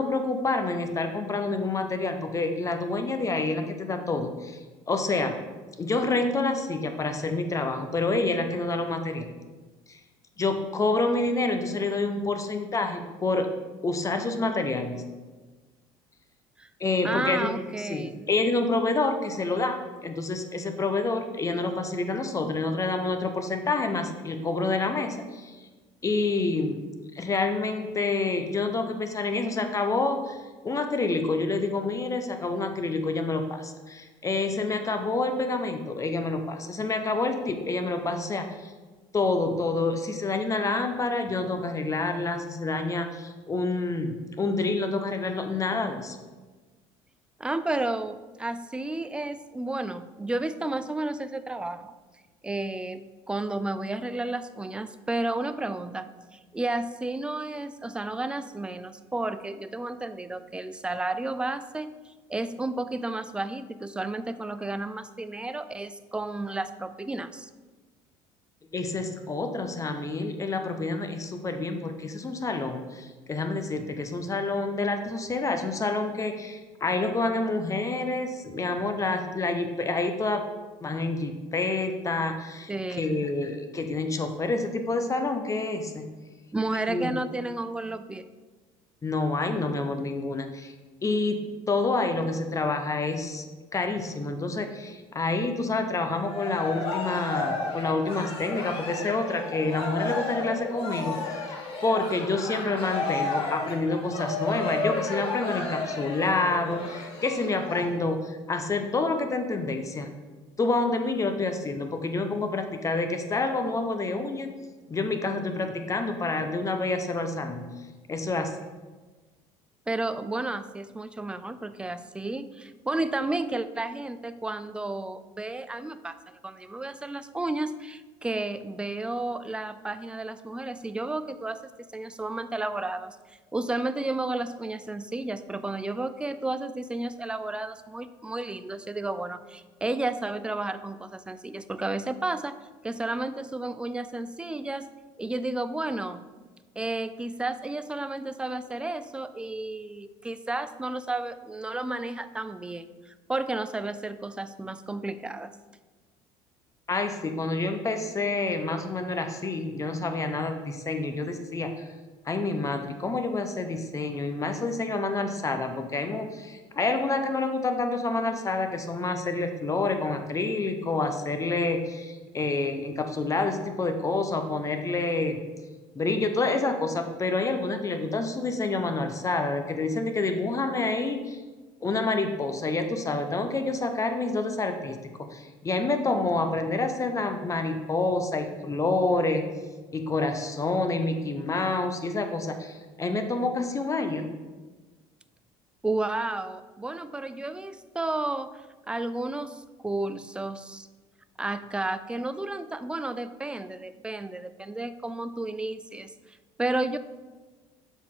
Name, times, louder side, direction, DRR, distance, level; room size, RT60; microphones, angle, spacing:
voice 1, 0.0-4.6 4.9-5.4 5.8-9.3 9.9-10.0 10.4-13.5 13.8-15.0 16.8-17.5 17.8-25.6 26.0-26.8 27.1-30.4 30.6-38.7 39.1-46.2 68.7-80.4 80.8-82.7 83.0-86.1 86.9-87.1 89.0-90.7 91.0-101.4 101.8-110.1 110.6-114.5 114.9-117.7 118.1-118.6 156.9-161.8 162.2-175.4 175.9-181.4 181.8-185.0 185.3-189.4 189.9-194.3, left 3 dB, 25° left, 7 dB, 0.7 m, -28 dB
voice 2, 17.0-18.3 47.4-51.9 52.4-67.5 82.7-83.3 86.5-88.3 119.9-126.2 126.4-133.2 133.5-142.6 142.8-144.9 145.2-146.3 146.8-155.5 195.8-198.6 198.9-200.9 201.4-207.0, right 2 dB, 10° right, 12 dB, 0.3 m, -32 dB
Cheering, 96.1-107.8, left 3 dB, 45° left, 1.6 m, -32 dB
7.1 x 4.3 x 3.7 m, 1.3 s
supercardioid pair, 80°, 13 cm